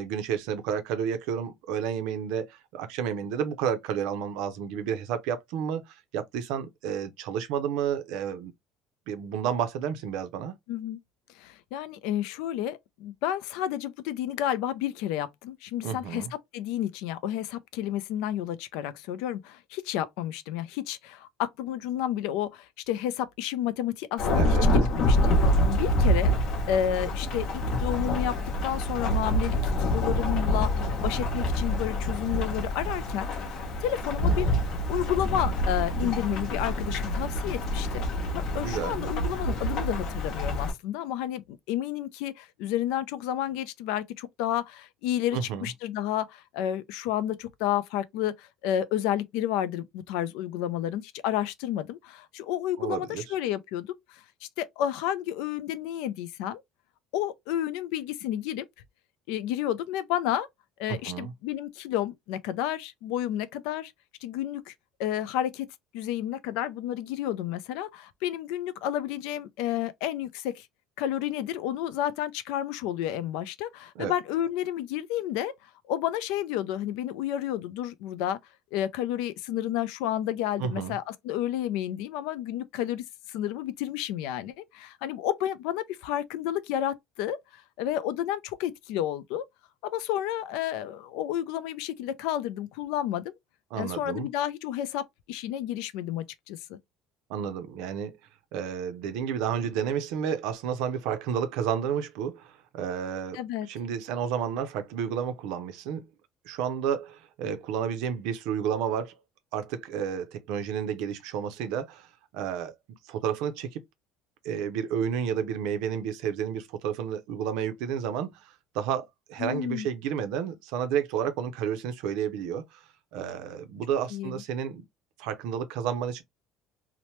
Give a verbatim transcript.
Gün içerisinde bu kadar kalori yakıyorum, öğlen yemeğinde ve akşam yemeğinde de bu kadar kalori almam lazım gibi bir hesap yaptın mı? Yaptıysan, eee, çalışmadı mı? Eee, bir bundan bahseder misin biraz bana? Hı hı. Yani, eee, şöyle, ben sadece bu dediğini galiba bir kere yaptım. Şimdi Hı sen hı. hesap dediğin için, ya, o hesap kelimesinden yola çıkarak söylüyorum, hiç yapmamıştım. Ya, hiç aklımın ucundan bile o, işte, hesap, işin matematiği aslında hiç geçmemişti. Bir kere, eee, işte, ilk doğumumu yaptıktan sonra hamilelik kilolarımla baş etmek için, böyle, çözüm yolları ararken telefonuma bir uygulama, eee, indirmemi bir arkadaşım tavsiye etmişti. Ha, şu Güzel. anda uygulamanın adını da hatırlamıyorum aslında ama, hani, eminim ki üzerinden çok zaman geçti. Belki çok daha Hı iyileri hı. çıkmıştır. Daha, eee, şu anda çok daha farklı, eee, özellikleri vardır bu tarz uygulamaların. Hiç araştırmadım. Şu o uygulamada Olabilir. şöyle yapıyordum. İşte, o hangi öğünde ne yediysem o öğünün bilgisini girip, eee, giriyordum ve bana, Hı eee, işte, hı. benim kilom ne kadar, boyum ne kadar, işte, günlük, eee, hareket düzeyim ne kadar bunları giriyordum mesela. Benim günlük alabileceğim, eee, en yüksek kalori nedir onu zaten çıkarmış oluyor en başta ve ben Evet. öğünlerimi girdiğimde o bana şey diyordu, hani, beni uyarıyordu, "Dur burada, eee, kalori sınırına şu anda Hı geldin." hı. Mesela aslında öğle yemeğindeyim ama günlük kalori s sınırımı bitirmişim yani. Hani, o ba bana bir farkındalık yarattı ve o dönem çok etkili oldu ama sonra, eee, o uygulamayı bir şekilde kaldırdım, kullanmadım. Eee, sonra da bir Anladım. daha hiç o hesap işine girişmedim açıkçası. Anladım. Yani, eee, dediğin gibi daha önce denemişsin ve aslında sana bir farkındalık kazandırmış bu. Eee, Evet. şimdi sen o zamanlar farklı bir uygulama kullanmışsın. Şu anda, eee, kullanabileceğin bir sürü uygulama var. Artık, eee, teknolojinin de gelişmiş olmasıyla, eee, fotoğrafını çekip, eee, bir öğünün ya da bir meyvenin, bir sebzenin bir fotoğrafını uygulamaya yüklediğin zaman daha herhangi bir Hımm. şey girmeden sana direkt olarak onun kalorisini söyleyebiliyor. Eee, bu da Çok aslında iyi. senin farkındalık kazanman için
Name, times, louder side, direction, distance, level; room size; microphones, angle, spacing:
voice 1, 0.0-8.5 9.1-10.6 15.8-16.3 24.4-24.7 38.5-39.1 45.3-45.7 52.8-53.2 60.9-61.3 74.0-74.1 80.6-81.0 93.7-94.3 97.3-98.2 98.5-103.4 103.7-106.1 106.5-109.2 109.5-112.1 112.3-112.7 113.1-113.8 114.4-122.8 123.1-124.8 125.2-126.2, right 8 dB, 75° right, 0.5 m, -31 dB
voice 2, 10.7-11.0 11.3-33.3 33.8-34.5 34.9-38.0 38.3-56.6 57.1-58.7 59.3-60.5 60.8-63.9 64.2-64.7 65.0-65.7 65.9-70.7 71.0-78.4 78.7-89.5 89.8-93.3 93.8-96.8 103.3-103.7 119.4-119.9 124.1-124.4, left 11 dB, 80° left, 0.4 m, -31 dB
Thunderstorm / Rain, 24.2-40.7, left 1 dB, 55° left, 0.9 m, -26 dB
2.8 x 2.1 x 3.0 m
cardioid pair, 175°, 0 cm